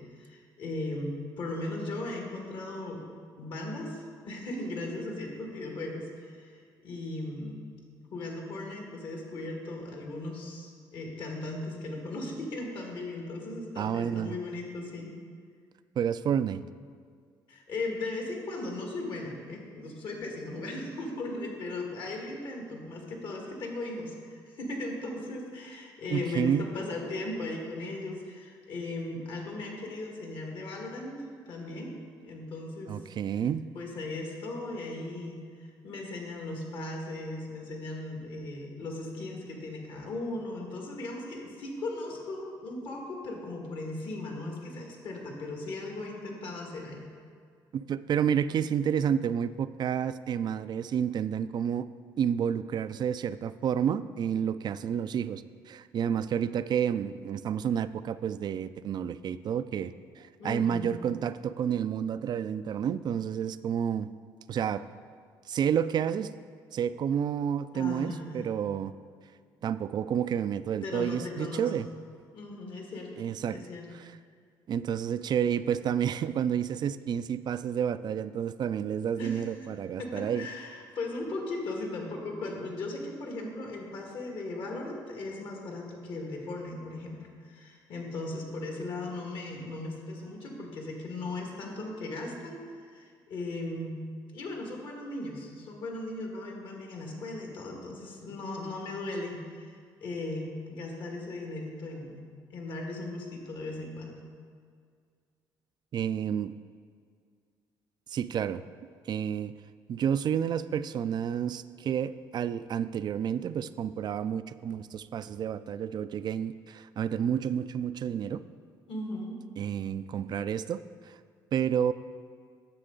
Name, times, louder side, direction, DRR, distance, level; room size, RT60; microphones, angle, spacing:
voice 1, 0.0-3.0 3.4-7.6 8.0-15.1 17.5-31.9 32.2-33.0 33.7-47.1 60.4-60.9 67.7-68.5 70.8-71.7 72.3-73.1 73.5-73.9 79.2-79.4 80.0-94.0 94.3-102.2 102.5-104.2 118.9-119.4, left 2 dB, 65° left, 0 dB, 1.9 m, -37 dB
voice 2, 13.8-14.4 16.0-16.6 26.1-26.7 32.9-33.7 47.7-51.9 52.2-64.1 64.5-64.9 65.5-66.3 66.7-68.9 69.6-71.9 73.2-73.6 73.9-74.2 74.7-80.5 105.9-106.5 108.1-108.6 109.1-109.6 109.9-118.4 119.6-121.2 121.5-121.9, right 8 dB, 50° right, 14 dB, 0.3 m, -30 dB
9.8 x 7.0 x 3.9 m, 2.1 s
supercardioid pair, 75°, 9 cm